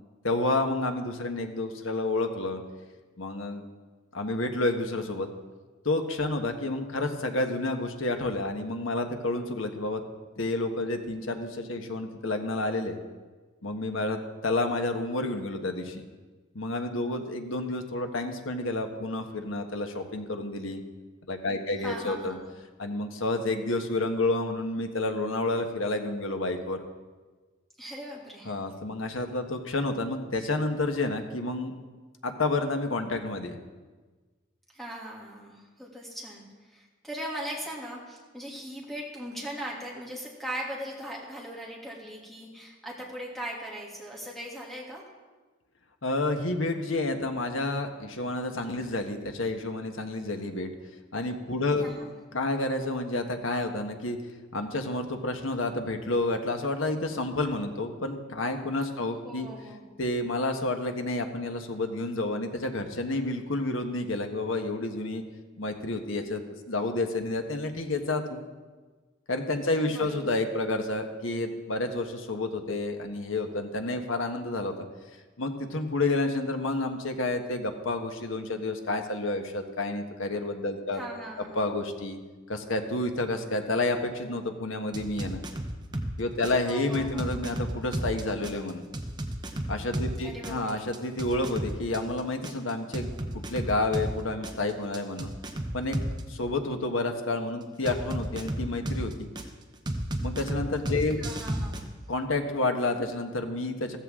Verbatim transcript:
तेव्हा मग आम्ही दुसऱ्यांनी एक दुसऱ्याला ओळखलं. मग अ, आम्ही भेटलो एक दुसऱ्यासोबत. तो क्षण होता, की मग खरंच सगळ्या जुन्या गोष्टी आठवल्या आणि मग मला ते कळून चुकलं, की बाबा ते लोकं जे तीन चार दिवसाच्या हिशोबाने तिथे लग्नाला आलेले. मग मी माझ्या त्याला माझ्या रूमवर घेऊन गेलो त्या दिवशी. मग आम्ही दोघं एक दोन दिवस थोडा टाईम स्पेंड केला. पुन्हा फिरणं, त्याला शॉपिंग करून दिली. त्याला काय-काय हां, घ्यायचं हां, होतं हां. आणि मग सहज एक दिवस विरंगुळा म्हणून मी त्याला लोणावळ्याला फिरायला घेऊन गेलो बाईकवर. अरे बापरे! हां, तर मग अशातला तो क्षण होता. मग त्याच्यानंतर जे आहे ना, की मग आत्तापर्यंत आम्ही कॉन्टॅक्टमध्ये आहे. हां, हां, हां. खूपच छान. तर अ, मला एक सांगा, म्हणजे ही भेट तुमच्या नात्यात म्हणजे असं काय बदल घा घालवणारी ठरली, की आता पुढे काय करायचं, असं काही झालंय का? अ, ही भेट जी आहे आता माझ्या हिशोबाने तर चांगलीच झाली. त्याच्या हिशोबाने चांगलीच झाली ही भेट आणि पुढं हां, हां. काय करायचं म्हणजे आता काय होतं ना, की आमच्यासमोर तो प्रश्न होता. आता भेटलो-गाठलो असं वाटलं इथं संपेल म्हणून तो. पण काय कुणास ठाऊक, हो, की हो, हो. ते मला असं वाटलं, की नाही आपण याला सोबत घेऊन जाऊ आणि त्याच्या घरच्यांनीही बिलकुल विरोध नाही केला, की बाबा एवढी जुनी मैत्री होती याच्यात जाऊ द्यायचं नाही. त्यांना ठीक आहे जा तू. कारण त्यांचाही विश्वास होता एक प्रकारचा, की बऱ्याच वर्ष सोबत होते आणि हे होतं आणि त्यांनाही फार आनंद झाला होता. मग तिथून पुढे गेल्याच्यानंतर मग आमचे काय ते गप्पा-गोष्टी दोन चार दिवस काय चालू आहे आयुष्यात, काय नाही, तर करिअरबद्दलच्या हां, हां, हां. गप्पा-गोष्टी. कसं काय, तू इथं कसं काय? त्यालाही अपेक्षित नव्हतं पुण्यामध्ये मी येणं किंवा त्याला हो, हेही हो, माहिती हो. नव्हतं, की मी आता कुठं स्थायिक झालेलो आहे म्हणून. अशातली ती अरे हां, बापरे! अशातली ती ओळख होती, की आम्हाला माहितीच नव्हतं आमचे कुठले गाव आहे, कुठं आम्ही स्थायिक होणार आहे म्हणून. पण एक सोबत होतो बराच काळ म्हणून ती आठवण होती आणि ती मैत्री होती. मग त्याच्यानंतर जे हां, हां, हां. कॉन्टॅक्ट वाढला. त्याच्यानंतर मी त्याच्या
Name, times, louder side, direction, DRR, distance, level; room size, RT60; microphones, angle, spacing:
voice 1, 0.2-2.6 3.2-3.6 4.1-5.3 5.8-10.0 10.4-13.0 13.6-16.0 16.5-20.8 21.3-22.4 22.8-26.8 28.4-31.7 32.2-33.6 46.0-50.7 51.1-51.9 52.3-54.2 54.5-59.5 60.0-65.2 65.6-68.4 69.3-74.7 75.4-81.0 81.5-82.2 82.5-85.4 86.2-88.8 89.7-93.1 93.3-95.3 95.7-96.0 96.3-99.3 100.2-101.3 102.1-104.0, left 2 dB, 85° left, 5 dB, 1.4 m, -30 dB
voice 2, 21.8-22.5 27.8-28.6 34.7-45.0 51.8-52.1 59.2-59.8 69.9-70.4 80.9-81.7 86.6-87.4 90.2-90.9 101.2-101.8, equal, ahead, -4 dB, 2.7 m, -39 dB
sound 1, 84.9-86.1 86.4-90.1 90.4-94.1 94.4-96.2 97.9-99.4 99.9-101.8, right 1 dB, 20° right, 1.0 m, -32 dB
14.5 x 14.5 x 3.7 m, 1.3 s
head